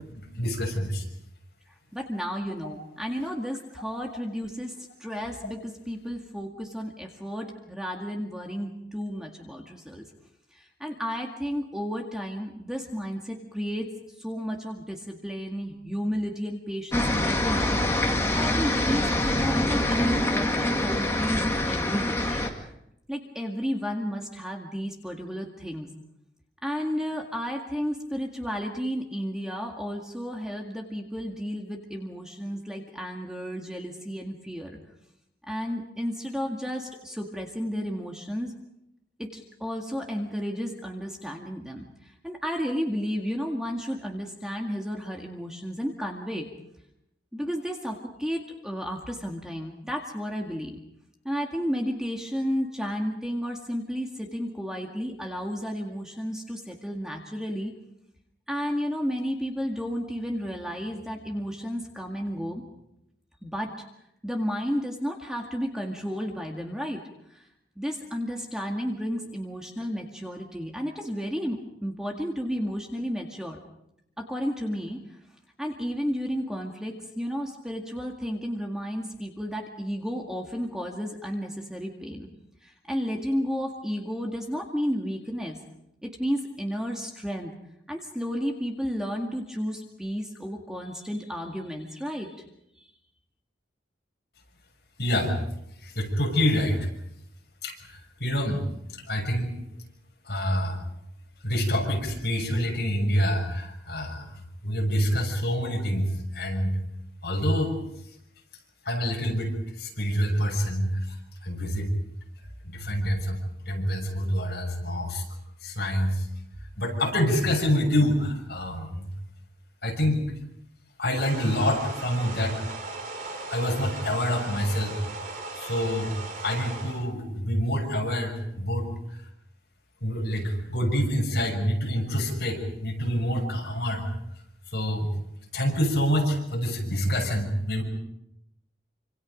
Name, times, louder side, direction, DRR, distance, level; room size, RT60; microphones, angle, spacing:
voice 1, 0.1-1.0 95.0-95.4 95.8-96.9 97.6-98.6 98.9-99.6 100.2-100.8 101.4-104.3 104.6-106.1 106.3-106.8 107.2-107.8 108.8-110.9 111.4-111.9 112.6-113.4 113.7-115.2 115.6-116.3 116.8-119.1 119.8-120.3 121.0-122.6 123.5-125.0 125.6-128.9 130.0-134.1 134.7-135.1 135.5-137.8, equal, 55° left, 0 dB, 6.6 m, -26 dB
voice 2, 1.9-10.1 10.5-13.9 14.2-22.7 23.1-25.9 26.6-34.8 35.4-38.5 39.2-46.5 47.3-50.8 51.2-57.7 58.5-62.6 63.4-63.7 64.2-67.0 67.3-67.5 67.8-73.6 74.2-75.2 75.6-82.3 82.6-85.6 86.0-87.5 87.9-92.4 92.8-92.9, equal, 5° right, 1 dB, 2.0 m, -32 dB
sound 1, 16.9-22.5, left 1 dB, 15° left, 2.1 m, -25 dB
sound 2, 121.2-127.1, right 3 dB, 45° right, 3.0 m, -37 dB
27.0 x 26.5 x 5.2 m, 0.79 s
head